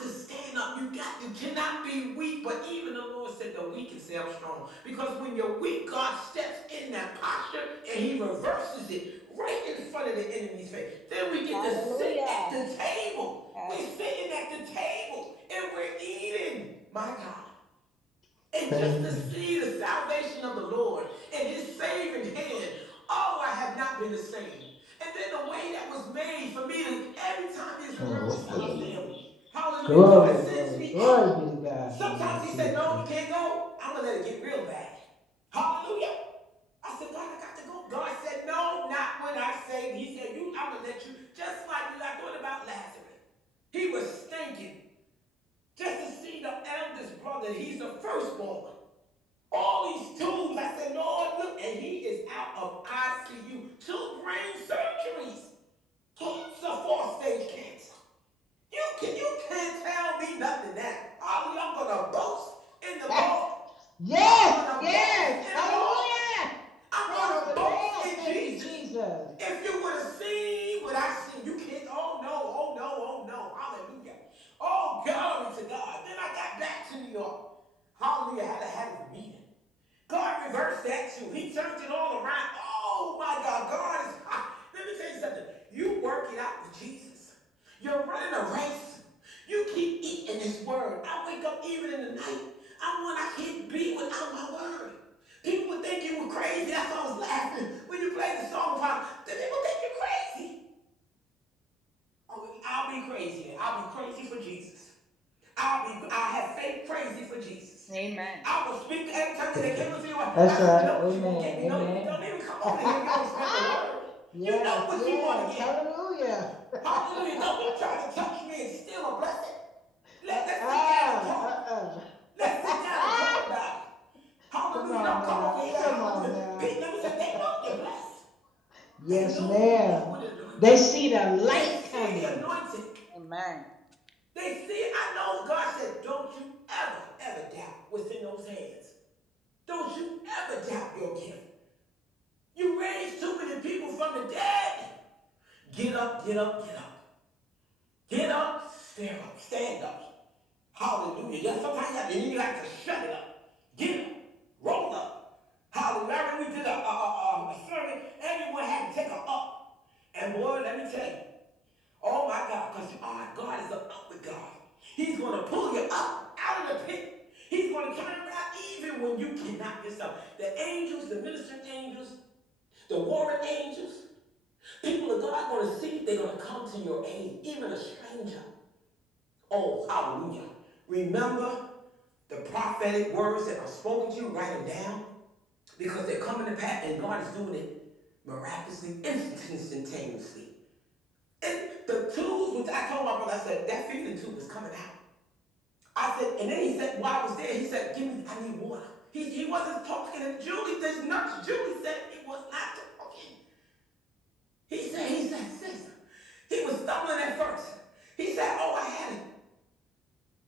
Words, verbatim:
to stand up. You got to cannot be weak. But even the Lord said the weak can say I'm strong. Because when you're weak, God steps in that posture and he reverses it right in front of the enemy's face. Then we get Hallelujah. to sit at the table. We're sitting at the table and we're eating. My God. And just to see the salvation of the Lord and his saving hand, oh, I have not been the same. And then the way that was made for me to, every time he's reversed my family. Hallelujah. God sends me out. Sometimes he said, no, you can't go. I'm going to let it get real bad. Hallelujah. I said, God, I got to go. God said, no, not when I say. He said, you, I'm going to let you, just like you I thought about Lazarus. He was stinking. Just to see the eldest brother, he's the firstborn. All these tubes, I said, Lord, look, and he is out of I C U. Two brain surgeries. Cancer, four-stage cancer. You, can, you can't tell me nothing now. I'm going to boast in the Lord. Yes, yes, hallelujah. I'm going to boast in Jesus. Jesus. If you would have seen what I seen, you can't, oh no, oh no, oh no, hallelujah. Oh, glory to God. Then I got back to New York. Hallelujah, I had to have a meeting. God reversed that too. He turned it all around. Oh my God, God is hot. Let me tell you something. You work it out with Jesus. You're running a race. You keep eating his word. I wake up even in the night. I want, I can't be without my word. People would think you were crazy. That's why I was laughing when you played the song about the people think you're crazy. Oh, I'll be crazy. I'll be crazy for Jesus. I'll be, I'll have faith crazy for Jesus. Amen. I will speak every time they came to see what that's right. Know what you want to get. You know, you don't even come over here and you don't speak the word. Yes, you know what yes, you want to get. Hallelujah. Hallelujah. Don't be trying to touch me and steal a blessing. Let, let's sit down and talk. Uh-uh. Let's sit down and talk about it. Hallelujah. Don't come over here. Come on now. People say they know you're blessed. Yes, ma'am. They see the light coming. The anointing. Amen. They see it. I know God said, don't you ever, ever doubt what's in those hands. Don't you ever doubt your gift. You raised too many people from the dead. Get up, get up, get up. Get up, stand up, stand up. Hallelujah. Yeah, sometimes you have to shut it up. Get up, roll up. Hallelujah. We did a, a, a, a sermon. Everyone had to take an up. And boy, let me tell you. Oh my God, because oh, God is an upward God. He's going to pull you up out of the pit. He's going to turn around even when you cannot yourself. The angels, the ministering angels, the warring angels, people of God are going to see, they're going to come to your aid, even a stranger. Oh, hallelujah. Remember the prophetic words that are spoken to you, write them down, because they're coming to pass, and God is doing it miraculously, instantaneously. And the tools, which I told my brother, I said, that feeding tube is coming out. I said, and then he said, while I was there, he said, give me, I need water. He, he wasn't talking to Julie, there's nuts. Julie said he was not talking. He said, he said, sis, he was stumbling at first. He said, oh, I had it.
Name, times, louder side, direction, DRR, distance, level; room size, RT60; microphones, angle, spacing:
voice 1, 0.0-13.3 13.7-15.2 15.5-16.6 16.9-17.5 18.5-29.1 29.5-31.1 31.9-35.0 35.5-36.2 36.8-43.1 43.7-44.7 45.8-48.6 49.5-55.3 56.2-58.0 58.7-62.5 62.8-63.4 64.2-66.1 66.9-68.7 69.4-77.3 77.9-79.4 80.1-85.4 85.7-87.1 87.6-94.9 95.3-100.5 102.3-104.9 105.6-107.8 108.4-114.0 114.4-115.6 116.8-119.5 120.2-121.4 122.4-123.7 124.5-126.3 126.6-128.0 129.1-130.6 131.5-132.8 134.3-138.8 139.7-141.3 142.5-144.9 145.5-146.9 148.1-149.9 150.7-153.2 153.7-154.1 154.6-155.0 155.7-159.4 160.1-161.2 162.0-164.5 164.8-166.1 166.4-167.0 167.3-172.1 172.7-174.0 174.6-178.4 179.5-180.5 180.9-181.6 182.3-185.0 185.8-187.6 188.2-190.4 191.4-194.9 195.9-202.8 203.1-203.3 204.7-209.1, right 1 dB, 75° right, -4 dB, 1.5 m, -33 dB
voice 2, 11.5-12.5 13.5-14.1 107.9-108.4 133.1-133.7, right 1 dB, 5° right, 6 dB, 0.4 m, -35 dB
voice 3, 18.7-19.3 28.0-29.2 29.8-32.7 63.1-63.2 64.0-66.5 67.1-69.3 110.3-112.2 112.8-113.8 114.3-116.5 116.9-117.0 117.4-117.7 120.3-121.8 122.6-123.4 124.8-126.7 127.6-127.7 129.0-130.2 130.6-132.4, left 2 dB, 35° left, 2 dB, 0.6 m, -26 dB
4.2 x 2.8 x 3.1 m, 0.88 s
cardioid pair, 105°, 0 cm